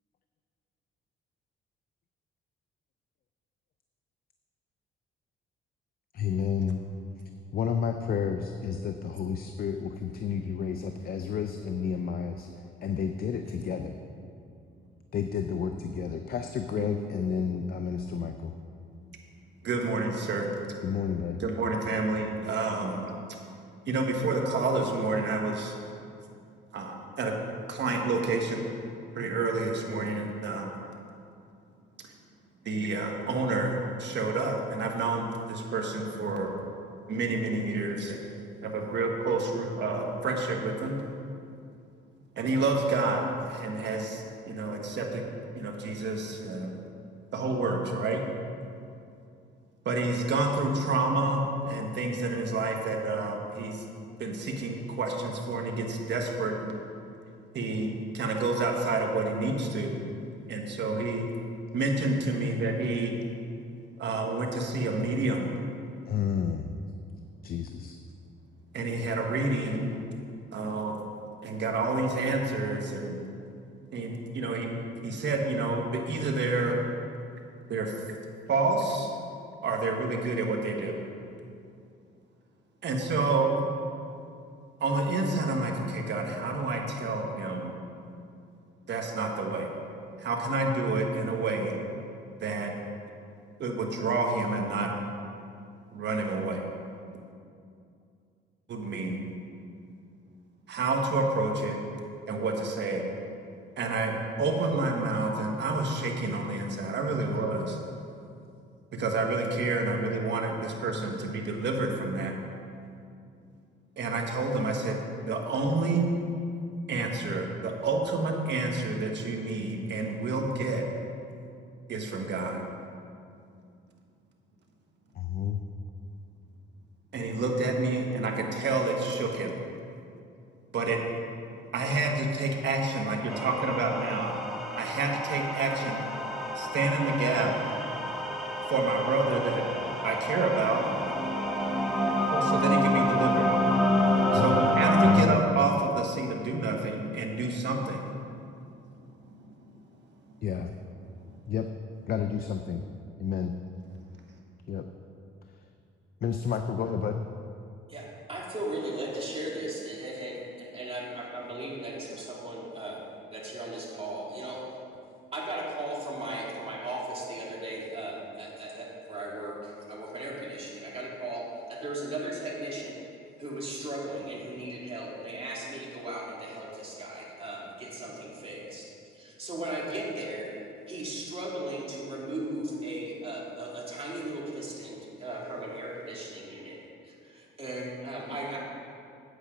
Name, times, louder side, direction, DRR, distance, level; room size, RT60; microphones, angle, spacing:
voice 1, 6.1-6.8 7.5-12.5 12.8-13.9 15.1-18.5 20.8-21.4 66.1-66.8 67.4-68.0 125.2-125.6 144.3-144.5 145.0-145.4 150.4-150.7 151.5-151.7 152.0-152.8 153.2-153.5 154.7-154.8 156.2-157.2, left 7 dB, 50° left, 7 dB, 0.5 m, -31 dB
voice 2, 19.6-20.5 21.4-23.1 23.8-25.7 26.7-27.3 27.7-28.6 29.1-30.7 32.6-36.6 37.1-38.2 38.6-41.0 42.4-43.2 43.5-45.2 45.5-46.7 47.3-48.2 49.8-53.8 54.2-56.7 57.5-60.0 60.5-61.3 61.7-63.2 64.0-65.5 68.7-69.9 70.5-71.0 71.4-73.1 73.9-74.7 75.0-76.8 77.7-77.9 78.5-79.1 79.6-81.0 82.8-83.5 84.8-87.7 88.9-89.7 90.2-91.8 92.4-92.7 93.6-94.9 95.9-96.6 98.7-99.2 100.7-101.8 102.3-103.1 103.8-107.8 108.9-112.4 114.0-115.0 115.3-116.1 116.9-120.8 121.9-122.6 127.1-129.5 130.7-131.0 131.7-134.4 134.7-136.0 136.5-137.6 138.7-139.6 140.0-140.8 142.3-143.5 144.3-148.1 149.3-149.7 151.0-151.3, right 3 dB, 60° right, 2 dB, 1.4 m, -29 dB
sound 1, 133.3-145.2, left 1 dB, ahead, 1.0 m, -28 dB
voice 3, 157.9-163.0 163.3-164.6 165.3-171.4 171.7-173.0 173.4-178.8 179.1-180.5 180.9-186.8 187.0-188.6, right 1 dB, 30° right, -3 dB, 2.5 m, -37 dB
8.5 x 8.2 x 5.0 m, 2.4 s
cardioid pair, 90°, 20 cm